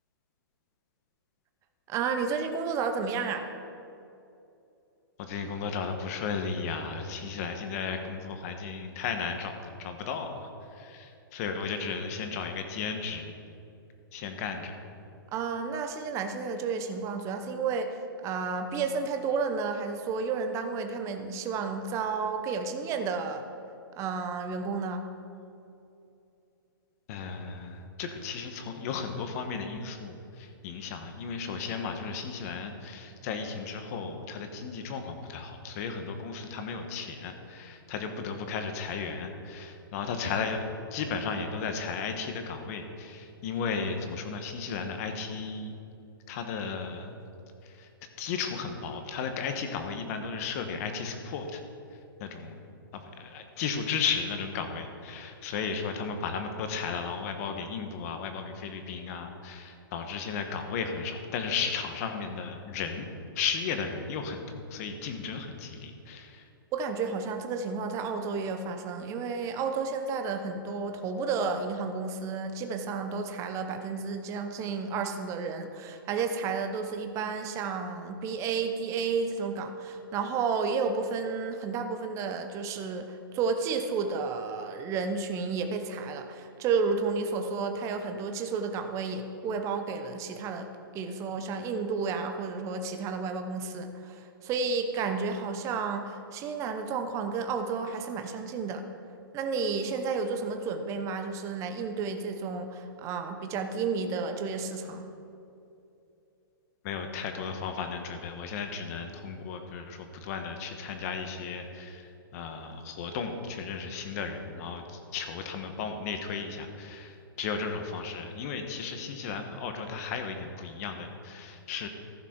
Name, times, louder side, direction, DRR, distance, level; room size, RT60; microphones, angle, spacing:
voice 1, 1.9-3.5 15.3-23.5 24.0-25.1 66.7-98.8 99.3-105.1, right 5 dB, 25° right, 6 dB, 0.8 m, -31 dB
voice 2, 5.2-13.3 14.1-14.7 27.1-40.6 40.9-45.7 46.3-47.1 47.6-47.9 48.2-51.6 52.2-52.6 52.9-63.1 63.3-66.5 106.8-121.9, left 5 dB, 40° left, 6 dB, 1.3 m, -35 dB
14.5 x 6.1 x 4.5 m, 2.7 s
hypercardioid pair, 140°, 12 cm